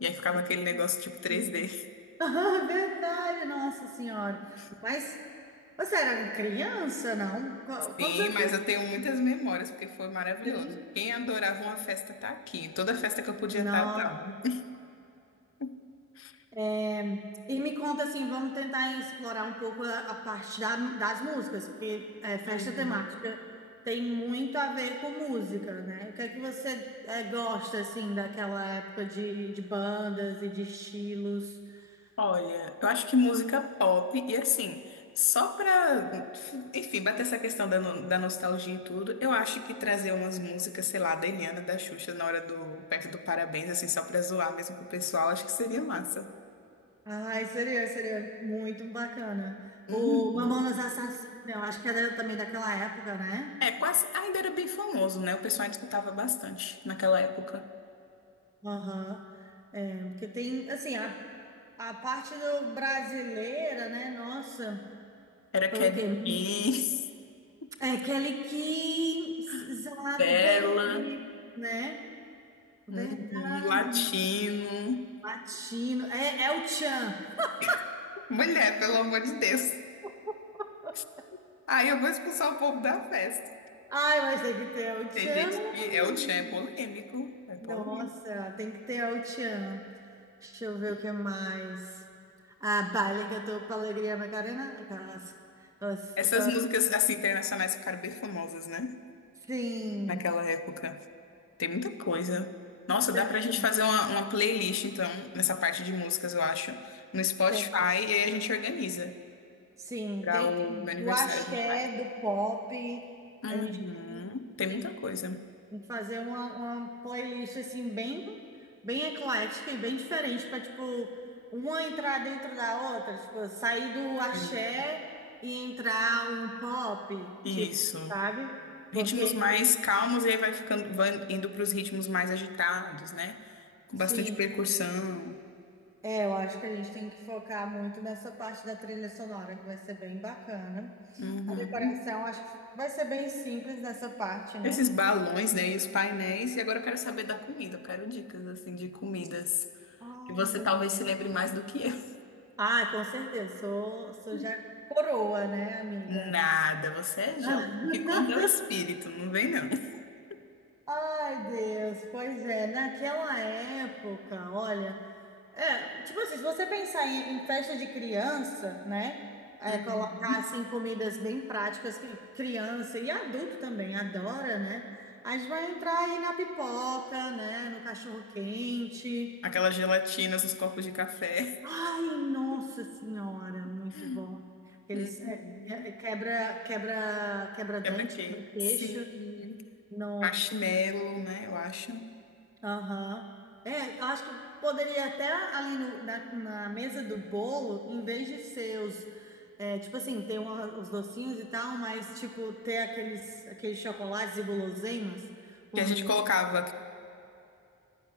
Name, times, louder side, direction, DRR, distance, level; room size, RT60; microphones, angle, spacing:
voice 1, 0.0-1.8 8.0-14.6 15.6-15.8 16.2-16.3 22.5-23.0 32.2-46.3 49.9-50.6 53.6-57.7 65.5-67.0 67.6-67.7 69.5-69.7 70.2-71.1 72.9-75.1 77.6-77.8 78.3-79.7 81.7-83.4 85.2-88.4 96.2-99.0 100.1-101.0 101.6-102.5 102.9-109.2 110.2-111.8 113.4-115.5 124.3-124.6 127.4-128.1 128.9-133.5 133.9-135.4 141.2-141.9 144.6-149.5 150.3-152.0 154.3-154.5 156.1-157.7 158.1-159.9 160.3-160.4 169.7-170.4 179.4-181.5 183.9-184.3 184.9-185.9 187.8-188.4 188.8-189.7 190.2-192.2 205.7-206.7, left 5 dB, 75° left, 11 dB, 1.0 m, -30 dB
voice 2, 2.2-5.1 5.8-8.5 10.5-10.8 13.5-14.1 16.5-17.2 17.5-23.4 23.9-31.9 47.1-49.5 49.9-53.5 58.6-61.2 61.8-64.8 65.7-66.4 67.8-71.2 71.6-72.0 72.9-74.1 75.2-77.8 80.3-80.4 80.8-81.3 83.9-86.6 87.6-89.8 90.4-91.9 92.6-95.3 95.8-96.5 96.9-97.0 99.5-100.3 102.3-102.4 103.1-103.3 103.6-103.7 107.5-107.7 109.8-113.0 113.5-113.8 114.1-114.3 114.7-114.8 115.7-118.4 118.8-121.1 121.5-125.0 125.4-127.7 128.1-128.5 128.9-129.4 134.1-134.4 136.0-142.4 142.8-144.8 150.0-150.7 152.6-154.6 154.9-156.4 157.4-158.5 160.9-165.0 165.5-169.2 169.6-179.3 181.6-184.5 184.9-185.4 185.7-189.1 189.9-190.3 192.6-193.3 193.6-205.2 205.5-206.1, right 1 dB, 15° right, 4 dB, 1.7 m, -34 dB
25.0 x 16.0 x 9.5 m, 2.7 s
head